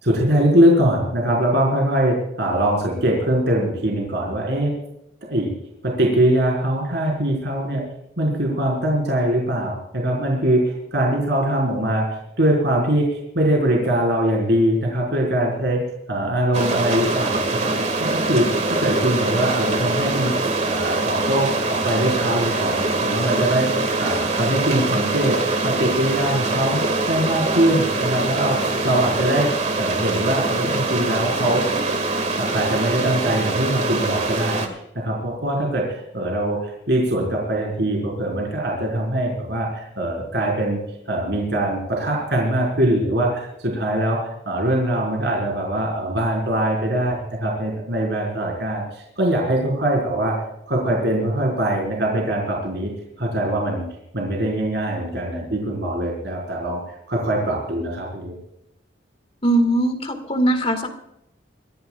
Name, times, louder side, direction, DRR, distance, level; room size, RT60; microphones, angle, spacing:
voice 1, 0.0-4.7 5.2-5.5 5.8-7.8 8.2-12.1 12.4-15.8 16.1-20.3 20.7-25.4 25.6-26.8 27.1-31.6 32.3-34.6 34.9-40.8 41.1-44.2 44.4-50.4 50.7-52.9 53.2-53.8 54.1-56.8 57.1-58.3, right 1 dB, 60° right, -2 dB, 4.8 m, -22 dB
Shepherd's Hut Rain, 16.5-34.7, right 2 dB, 35° right, 2.1 m, -23 dB
voice 2, 59.4-60.9, right 1 dB, 30° left, 7 dB, 1.9 m, -20 dB
26.5 x 14.5 x 2.4 m, 0.80 s
head